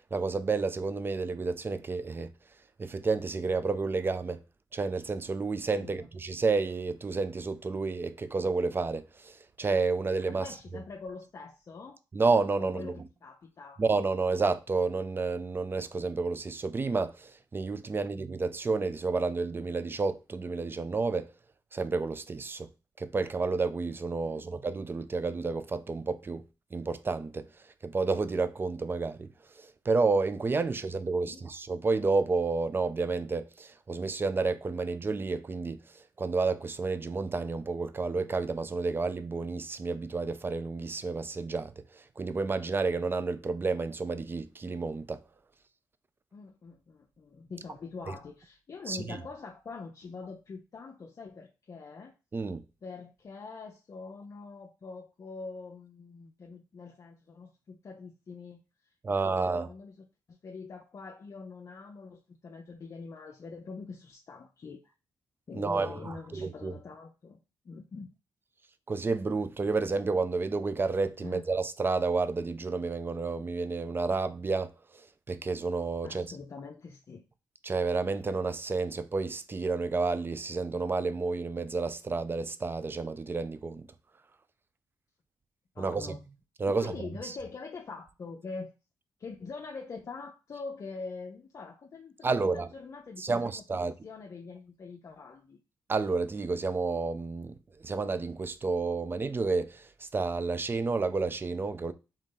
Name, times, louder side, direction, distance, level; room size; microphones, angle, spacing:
voice 1, 0.1-2.3 2.8-4.4 4.7-10.4 12.1-12.9 13.8-21.3 21.7-22.7 23.0-26.4 26.7-27.5 27.8-35.8 36.2-45.2 48.9-49.2 52.3-52.6 59.0-59.7 65.5-66.7 68.9-74.7 75.3-76.3 77.6-83.9 85.8-86.2 86.6-87.3 92.2-92.7 93.2-93.9 95.9-101.9, right 4 dB, 30° right, 0.4 m, -30 dB
voice 2, 5.8-6.1 10.3-12.0 12.6-13.8 18.0-18.1 24.2-24.5 31.2-31.4 46.3-52.1 52.8-58.6 59.1-64.8 65.5-68.1 71.2-71.5 76.0-77.2 85.7-86.2 86.7-88.7 89.2-95.6, left 4 dB, 50° left, 0.6 m, -44 dB
3.6 x 2.7 x 3.7 m
cardioid pair, 70°, 7 cm